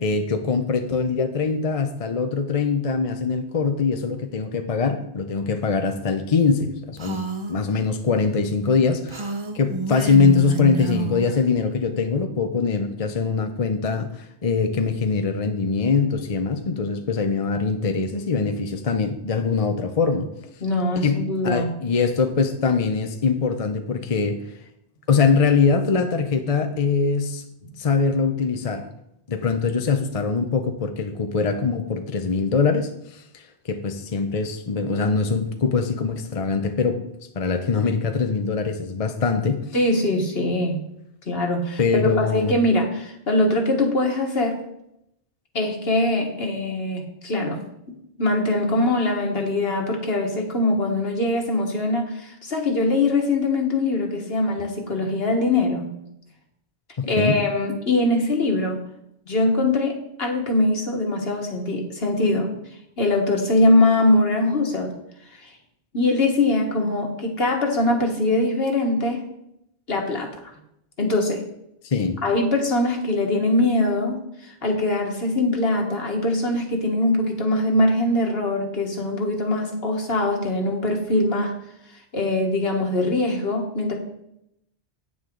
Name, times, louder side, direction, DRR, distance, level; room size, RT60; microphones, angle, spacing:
voice 1, 0.0-7.2 7.5-20.3 20.9-24.4 25.1-27.4 27.8-28.9 29.3-37.0 37.3-39.6 41.8-42.5 57.0-57.4 71.8-72.2, left 5 dB, 40° left, 6 dB, 0.7 m, -23 dB
Female speech woman speaking, 7.0-7.6 9.1-11.4, right 4 dB, 30° right, 0.7 m, -28 dB
voice 2, 20.6-21.7 27.6-27.7 39.7-40.8 41.3-44.6 45.5-55.9 57.1-58.8 59.3-62.5 63.0-64.9 65.3-65.5 65.9-69.2 69.9-70.3 71.0-71.4 72.2-81.5 82.1-83.9, left 2 dB, 60° left, 2 dB, 1.9 m, -22 dB
9.5 x 9.2 x 3.8 m, 0.80 s
omnidirectional pair, 1.1 m